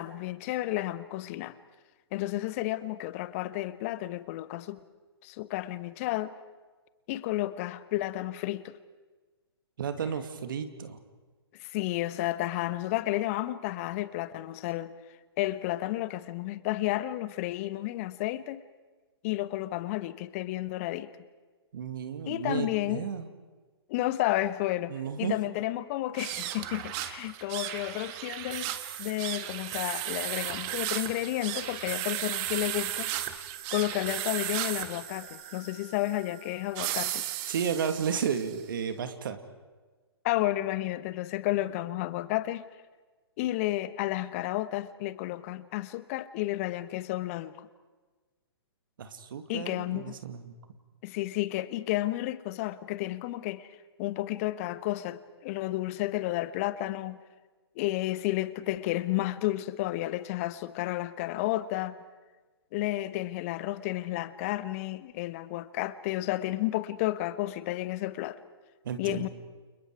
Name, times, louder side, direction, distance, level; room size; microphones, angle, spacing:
voice 1, 0.0-1.5 2.1-4.8 5.2-6.3 7.1-8.7 11.6-14.9 15.4-18.6 19.2-21.1 22.3-23.0 23.9-28.7 29.0-33.1 33.7-37.3 40.2-42.6 43.4-47.7 49.5-50.2 51.0-53.7 54.0-57.2 57.8-61.9 62.7-68.4 69.0-69.3, left 16 dB, 35° left, 1.2 m, -31 dB
voice 2, 9.8-11.0 21.7-23.3 24.9-25.4 37.5-39.4 49.0-50.5 68.8-69.3, right 7 dB, 55° right, 2.3 m, -33 dB
sound 1, 26.1-38.6, right 13 dB, 30° right, 1.6 m, -35 dB
29.5 x 29.5 x 4.8 m
figure-of-eight pair, 125°, 13 cm